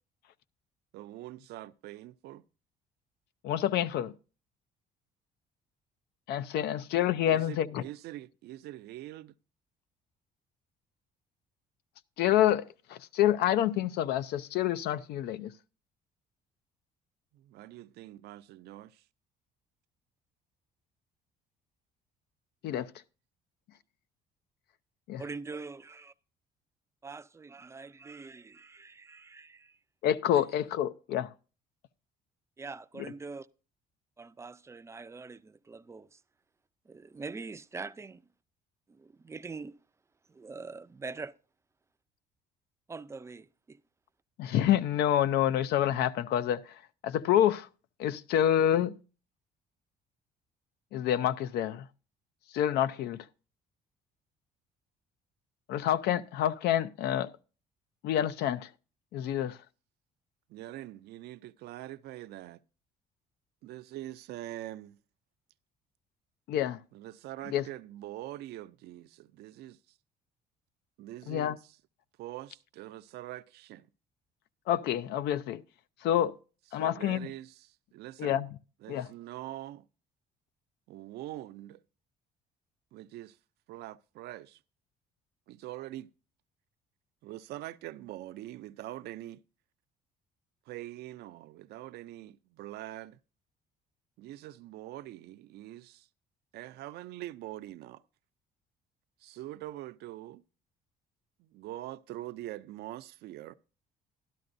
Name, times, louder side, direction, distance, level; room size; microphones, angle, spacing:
voice 1, 0.9-2.4 7.3-9.3 17.3-19.0 60.5-62.6 63.6-65.0 66.9-69.8 71.0-71.6 72.2-73.9 76.8-78.4 78.8-79.8 80.9-81.8 82.9-83.4 83.7-84.6 85.5-86.1 87.2-89.4 90.7-93.2 94.2-96.1 96.5-98.0 99.2-100.4 101.4-103.5, right 15 dB, 75° right, 0.5 m, -44 dB
voice 2, 3.4-4.1 6.3-7.8 12.2-15.5 22.6-22.9 25.1-25.2 30.0-31.3 44.4-47.7 48.0-49.0 50.9-51.9 52.5-53.3 55.7-57.3 58.0-58.7 59.1-59.6 66.5-66.8 67.5-67.7 71.3-71.6 74.7-75.6 76.0-76.3 76.7-77.3 78.2-78.5 78.9-79.1, left 11 dB, 75° left, 0.5 m, -28 dB
voice 3, 25.2-26.1 27.0-29.8 32.6-33.5 34.2-36.2 36.8-38.2 38.9-39.8 40.3-41.3 42.9-43.8, right 4 dB, 15° right, 0.4 m, -43 dB
12.0 x 12.0 x 2.6 m
cardioid pair, 110°, 17 cm